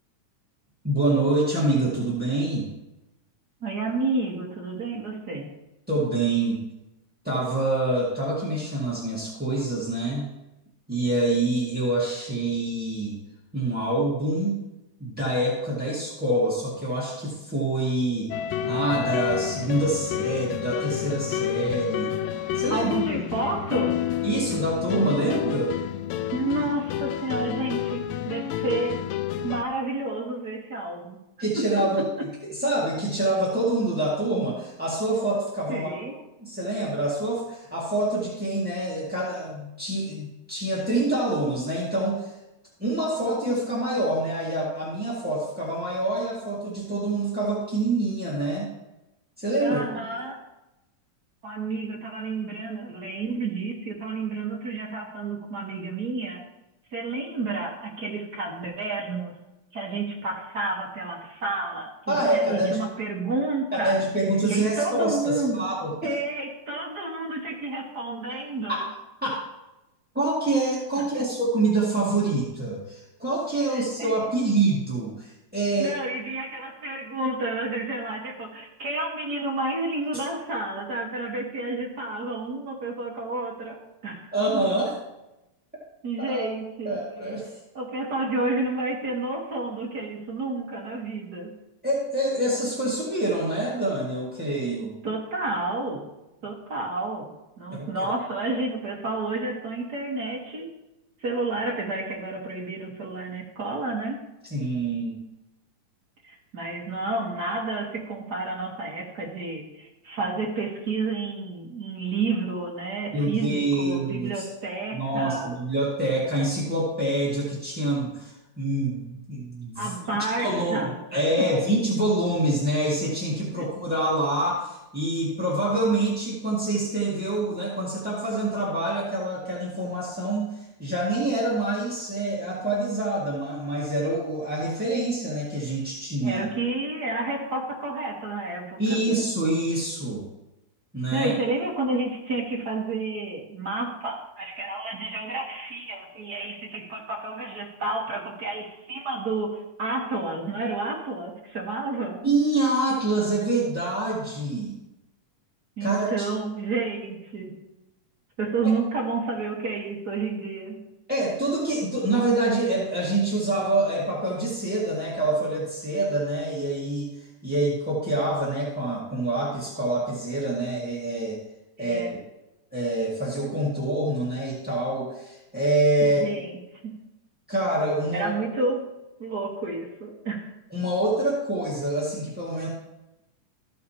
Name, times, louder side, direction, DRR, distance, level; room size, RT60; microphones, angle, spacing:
voice 1, 0.8-2.7 5.9-6.6 7.2-10.3 10.9-13.2 13.5-14.6 15.0-18.3 18.7-22.1 22.5-22.9 24.2-25.8 31.4-32.1 32.4-35.9 36.4-42.3 42.8-48.7 49.4-49.8 62.1-62.9 63.7-66.1 68.7-68.9 69.2-69.4 70.1-76.0 84.3-85.0 86.2-86.5 86.8-87.6 91.8-94.9 97.7-98.1 104.4-105.2 113.1-114.4 114.9-119.9 120.4-120.8 121.1-136.4 138.8-140.2 140.9-141.3 152.2-154.8 155.8-156.3 158.6-158.7 161.1-167.1 167.4-171.4 171.8-172.2 172.7-176.4 177.5-178.3 180.7-182.7, right 2 dB, 5° right, -7 dB, 0.9 m, -26 dB
voice 2, 3.6-5.5 22.7-24.0 26.3-29.0 29.4-31.2 31.5-31.6 35.7-36.1 49.6-50.4 51.4-56.4 56.9-59.3 59.7-64.0 64.4-65.6 66.0-68.8 73.7-74.1 75.8-83.8 84.0-84.3 86.0-87.0 87.7-91.5 95.0-96.0 96.4-97.3 97.6-100.7 101.2-104.2 106.2-115.5 119.7-121.2 136.2-139.0 141.1-152.2 155.8-157.5 158.4-160.8 171.8-172.1 176.2-176.6 176.8-176.9 178.1-178.9 179.2-180.5, right 3 dB, 50° right, -2 dB, 1.1 m, -30 dB
sound 1, 18.3-29.6, left 11 dB, 85° left, 1.6 m, -29 dB
14.0 x 6.6 x 2.8 m, 0.94 s
omnidirectional pair, 3.6 m